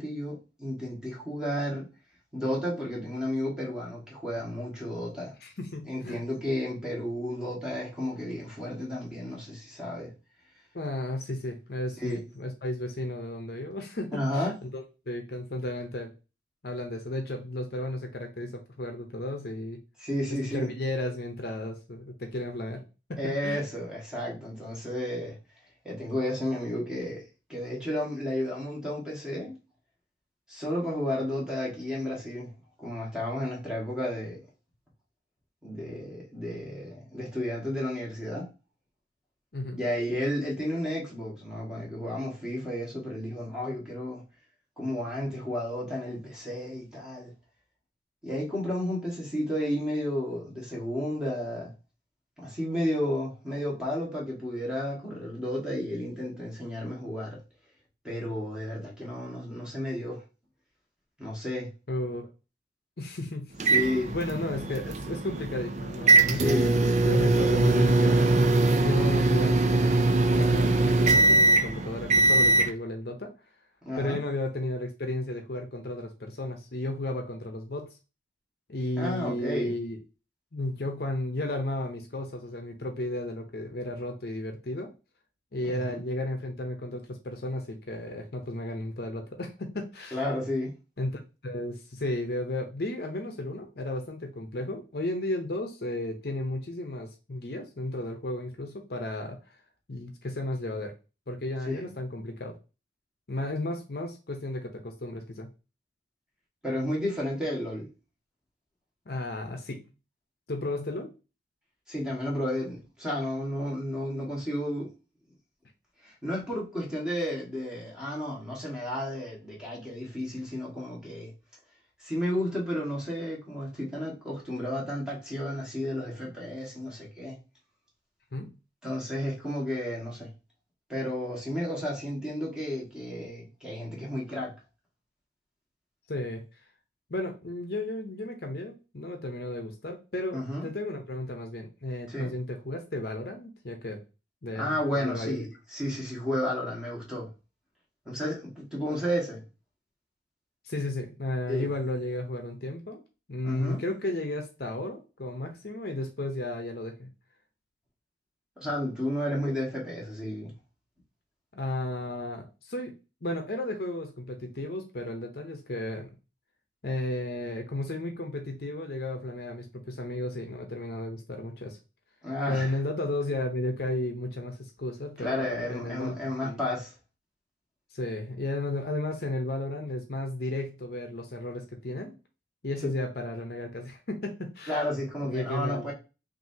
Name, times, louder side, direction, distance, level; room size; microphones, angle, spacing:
voice 1, 0.0-1.9 2.3-5.3 5.9-10.1 12.0-12.2 14.1-14.5 20.0-20.7 23.2-25.4 25.8-27.2 27.5-29.6 30.5-32.5 32.8-34.4 35.6-38.5 39.7-44.2 44.8-47.3 48.2-51.7 52.4-57.4 58.0-60.2 61.2-61.7 63.7-64.1 66.3-66.8 73.8-74.2 79.0-79.7 85.7-86.0 90.1-90.7 101.7-101.9 106.6-107.9 111.9-114.9 116.0-121.3 122.0-127.4 128.8-130.3 130.9-134.5 140.3-140.7 142.1-142.3 144.5-147.3 148.0-149.4 151.5-151.7 153.4-153.8 158.6-160.5 172.2-172.7 175.2-176.9 184.7-185.9, left 1 dB, 5° right, 1.6 m, -32 dB
voice 2, 5.4-6.2 10.7-16.1 16.6-19.8 20.3-22.8 23.1-23.6 39.5-39.8 61.9-62.3 63.0-63.8 64.1-68.3 68.8-70.1 70.3-73.3 74.0-77.9 78.7-80.0 80.5-84.9 85.5-90.2 91.0-99.4 99.9-100.9 101.3-102.6 103.3-105.5 109.1-109.9 110.5-111.1 128.3-128.5 136.1-136.4 137.1-144.0 144.4-145.5 150.6-153.0 153.3-157.1 161.5-162.9 163.2-166.1 166.8-171.8 172.5-176.6 177.9-182.2 182.6-184.8 185.2-185.9, left 1 dB, 55° left, 0.8 m, -34 dB
sound 1, 63.6-72.7, right 2 dB, 40° right, 0.4 m, -22 dB
5.8 x 2.7 x 2.8 m
head